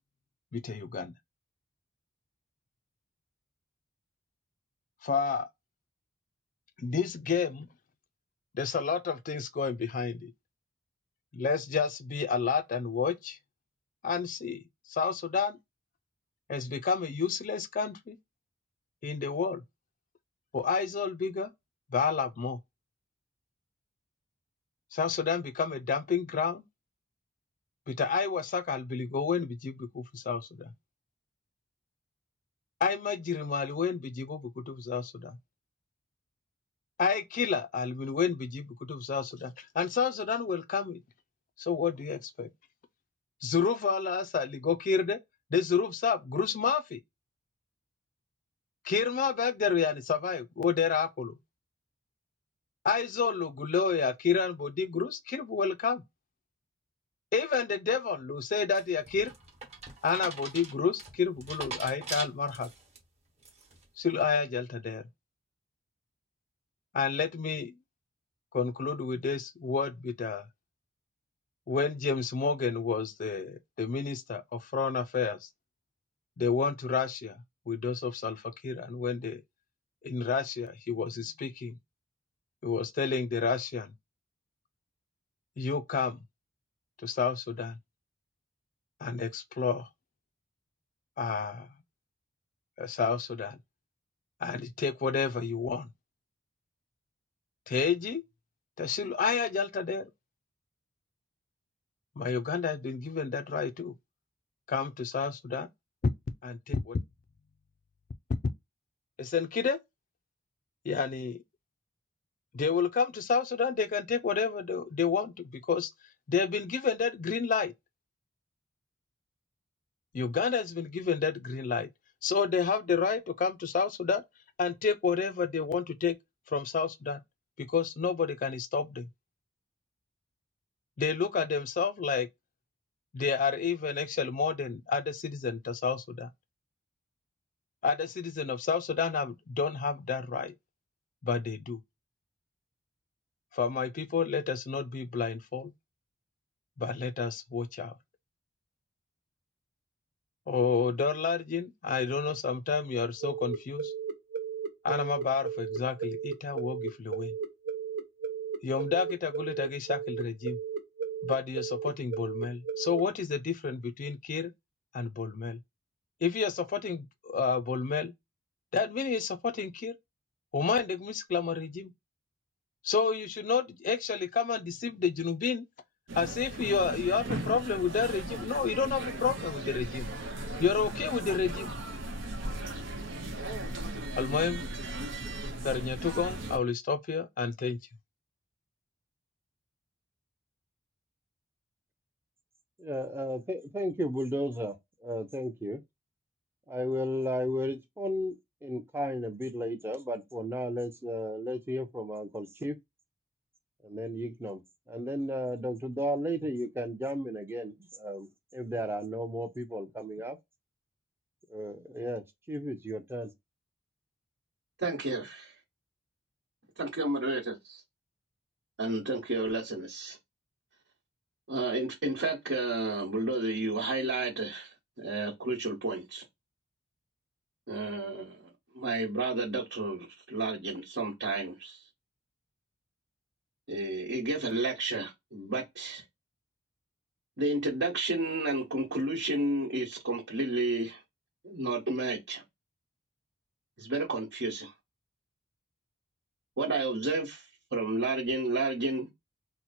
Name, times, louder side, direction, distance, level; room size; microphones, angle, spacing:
voice 1, 0.5-1.1 5.0-5.5 6.8-7.7 8.5-10.3 11.3-13.4 14.0-14.6 14.9-15.6 16.5-18.2 19.0-19.6 20.5-21.5 21.9-22.6 24.9-26.6 27.9-30.7 32.8-35.4 37.0-41.0 41.6-42.5 43.4-45.2 45.5-47.0 48.8-51.4 52.8-56.0 57.3-59.3 60.0-62.7 64.0-65.0 66.9-67.7 68.5-70.4 71.7-75.4 76.4-77.4 77.7-79.4 80.0-81.7 82.6-83.9 85.6-86.2 87.0-87.8 89.0-89.9 91.2-91.7 92.8-93.6 94.4-95.9 97.7-98.2 98.8-100.1 102.2-103.9 104.7-105.7 106.4-107.0 109.2-109.8 110.9-111.4 112.5-115.9 116.3-117.7 120.1-121.9 122.2-124.2 124.6-126.2 126.5-127.2 127.6-129.1 131.0-132.3 133.1-136.3 137.8-140.5 141.2-141.8 143.5-145.7 146.8-147.9 150.5-153.9 154.8-157.3 158.6-160.6 161.2-164.5 164.9-165.6 166.2-168.1 168.7-169.9 170.5-171.9 172.8-175.6 176.2-180.1 180.6-181.7 184.2-184.6 185.6-187.8, left 5 dB, 45° left, 0.3 m, -30 dB
sound 1, 58.7-63.0 63.4-63.8, right 3 dB, 35° right, 1.1 m, -41 dB
sound 2, 153.2-163.0, right 6 dB, 55° right, 0.7 m, -34 dB
sound 3, 176.1-186.6, right 1 dB, 90° right, 0.8 m, -37 dB
voice 2, 192.8-195.8 196.7-198.4 198.6-202.8 203.8-204.6 204.9-210.4 211.5-213.3, equal, 10° right, 0.5 m, -34 dB
voice 3, 214.8-215.5 216.8-217.8 218.8-220.2 221.5-226.2 227.7-228.5 228.7-231.8 233.7-236.0 237.4-241.0 241.4-242.4 243.8-244.7 246.6-247.4 247.7-249.1, right 2 dB, 75° right, 1.2 m, -31 dB
2.9 x 2.1 x 4.1 m
head